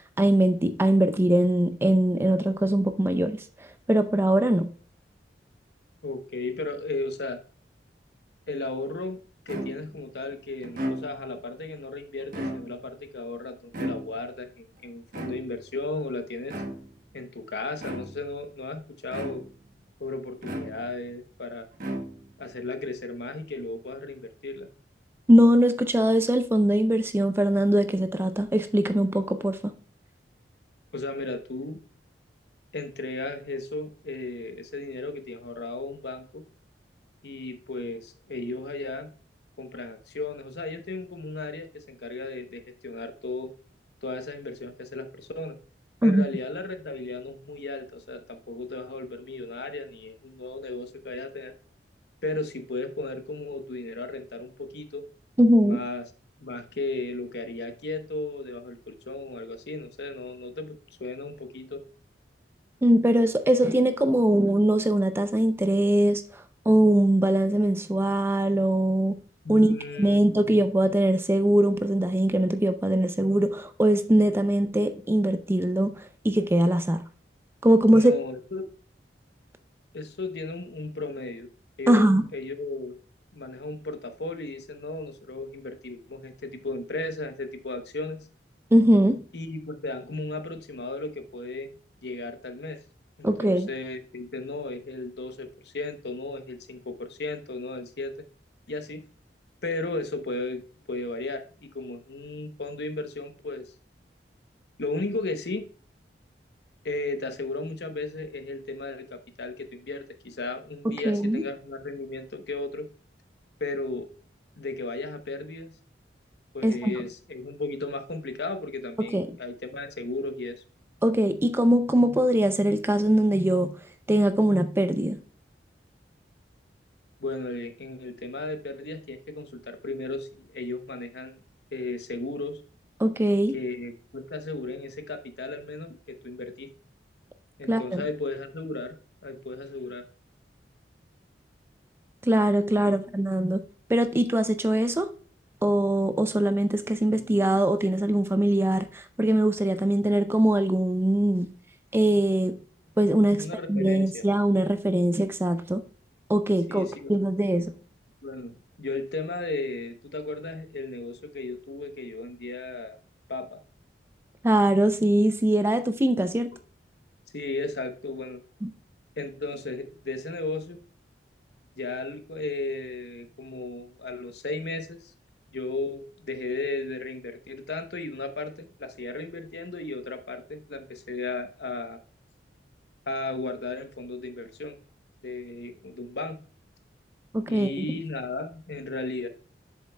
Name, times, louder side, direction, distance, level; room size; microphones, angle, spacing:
voice 1, 0.2-4.7 25.3-29.7 46.0-46.3 55.4-55.8 62.8-69.2 69.5-77.0 77.6-78.1 81.9-82.2 88.7-89.2 93.2-93.7 110.8-111.4 116.6-116.9 119.1-119.3 121.0-123.8 124.1-125.2 133.0-133.6 137.7-138.1 142.2-143.6 143.9-145.1 145.6-151.5 151.9-152.6 153.0-155.8 156.3-157.7 164.4-166.5 168.6-168.7 187.3-187.8, right 1 dB, 15° right, 0.4 m, -22 dB
voice 2, 6.0-7.4 8.5-9.2 9.5-16.5 17.1-19.4 20.0-21.7 22.4-24.7 30.9-31.8 32.7-36.4 37.2-39.1 39.6-43.5 44.0-45.6 46.0-51.5 52.2-55.0 55.6-56.0 56.4-61.8 69.4-70.5 77.9-78.7 79.9-81.5 81.8-83.0 83.3-88.3 89.3-92.8 93.2-98.1 98.7-99.0 99.6-100.6 100.9-103.7 104.8-105.7 106.8-112.9 113.6-114.1 114.6-115.8 116.5-120.6 127.2-131.4 131.7-132.6 133.5-136.7 137.6-140.1 142.8-143.1 147.1-147.4 153.3-154.2 156.7-157.1 158.2-163.0 163.3-163.6 167.3-168.4 169.2-170.8 171.8-175.1 175.5-182.0 183.1-184.8 185.2-186.4 187.5-189.3, left 2 dB, 65° left, 0.8 m, -35 dB
sound 1, 9.5-10.0 10.6-11.4 12.2-13.0 13.7-14.4 15.1-15.8 16.5-17.0 17.8-18.4 19.1-19.7 20.4-21.1 21.7-22.5, equal, 50° right, 1.2 m, -35 dB
7.2 x 7.2 x 2.2 m
head